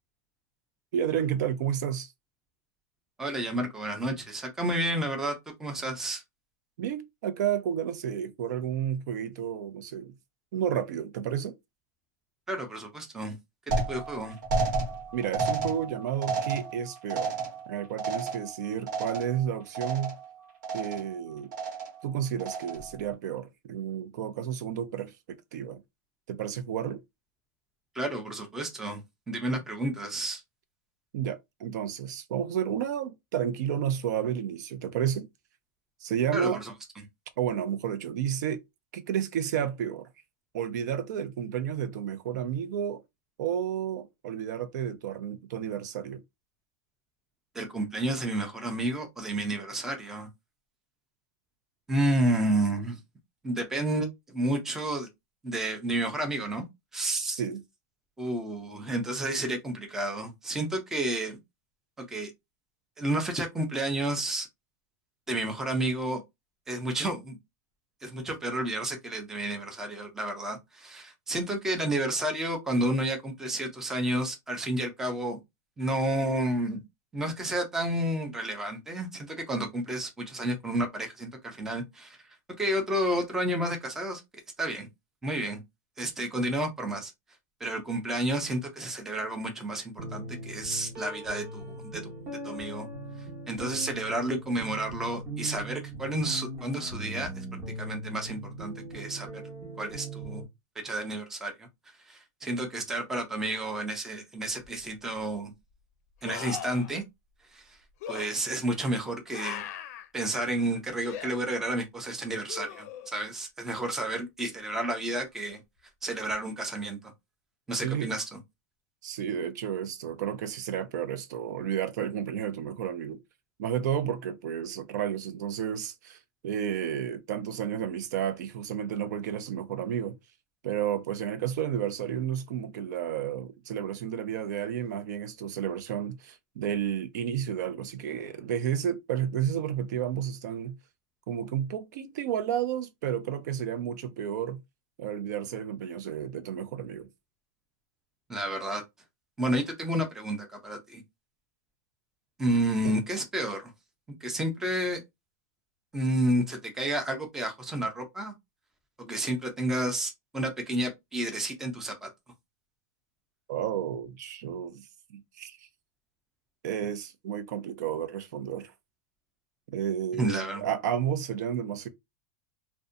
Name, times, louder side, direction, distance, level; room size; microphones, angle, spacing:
voice 1, 0.9-2.1 6.8-10.1 10.5-11.5 15.1-17.3 17.7-20.2 20.7-21.5 22.0-25.8 26.3-27.0 31.1-35.3 36.0-36.6 37.4-38.6 38.9-40.1 40.5-43.0 43.4-46.2 57.4-57.6 117.7-118.1 119.0-123.2 123.6-130.2 130.6-140.8 141.3-144.6 145.0-147.1 152.8-152.9 163.5-164.9 165.1-165.6 166.6-168.7 169.7-171.9, right 9 dB, 70° right, 0.5 m, -31 dB
voice 2, 3.2-6.2 12.5-13.3 13.9-14.4 27.9-29.0 29.3-30.4 36.3-36.7 47.5-50.3 51.9-53.0 53.4-55.1 55.4-56.7 56.9-57.4 58.2-61.4 62.0-62.3 63.0-64.5 65.3-66.2 66.7-67.4 68.0-75.4 75.8-76.8 77.1-82.2 82.6-84.2 84.6-84.9 85.2-85.6 86.0-87.1 87.6-92.0 92.3-92.9 93.5-97.4 97.8-99.4 99.8-100.4 100.8-101.7 102.1-105.5 106.2-107.0 107.5-107.8 108.1-109.6 110.1-115.6 116.0-117.0 117.7-118.4 148.3-148.8 149.4-151.0 152.4-153.7 154.2-155.0 155.9-158.3 159.0-162.1 170.1-170.6, right 1 dB, 5° right, 0.4 m, -31 dB
sound 1, 13.7-19.5 19.7-20.3 20.6-21.2 21.5-22.0 22.4-22.9, right 4 dB, 90° right, 1.0 m, -32 dB
sound 2, 90.0-100.5, right 1 dB, 25° right, 0.7 m, -39 dB
Kung Fu Scream, 104.6-104.7 106.2-106.9 108.0-108.3 109.3-110.1 111.0-111.3 112.5-113.2 116.3-116.4, left 9 dB, 55° left, 0.5 m, -39 dB
2.6 x 2.1 x 2.4 m
supercardioid pair, 175°, 10 cm